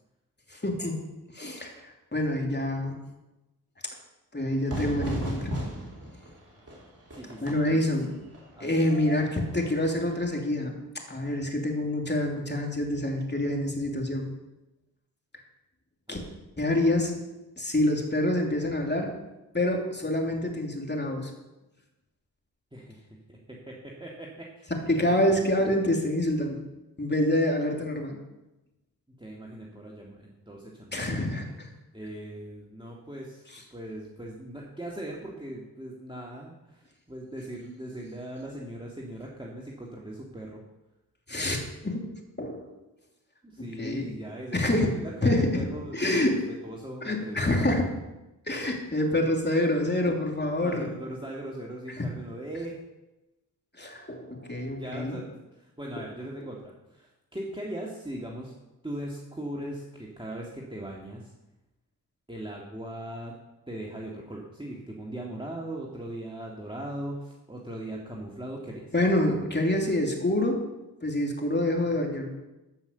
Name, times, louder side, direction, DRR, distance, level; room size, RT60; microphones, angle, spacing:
voice 1, 0.5-1.0 1.3-3.0 4.3-5.5 7.4-8.1 8.6-10.7 11.1-14.3 16.1-16.2 16.6-17.2 17.6-19.1 19.5-21.3 24.9-26.6 27.0-28.2 30.9-31.5 33.5-33.6 41.3-42.1 42.4-42.7 43.6-44.1 44.5-44.9 45.2-45.7 45.9-46.4 47.0-48.0 48.5-50.9 52.0-52.1 53.8-55.2 68.9-70.6 71.0-72.3, left 1 dB, 25° left, 1 dB, 3.1 m, -27 dB
Fire / Fireworks, 4.7-10.2, right 1 dB, 35° right, 4.2 m, -37 dB
voice 2, 7.1-7.9 8.6-8.7 16.1-16.3 22.7-24.7 25.0-25.1 29.2-31.4 31.9-40.6 43.4-47.8 50.6-52.8 54.8-58.5 58.8-61.3 62.3-63.4 63.7-68.9, right 1 dB, 10° right, -2 dB, 2.1 m, -39 dB
13.5 x 5.7 x 6.9 m, 1.0 s
supercardioid pair, 45°, 40 cm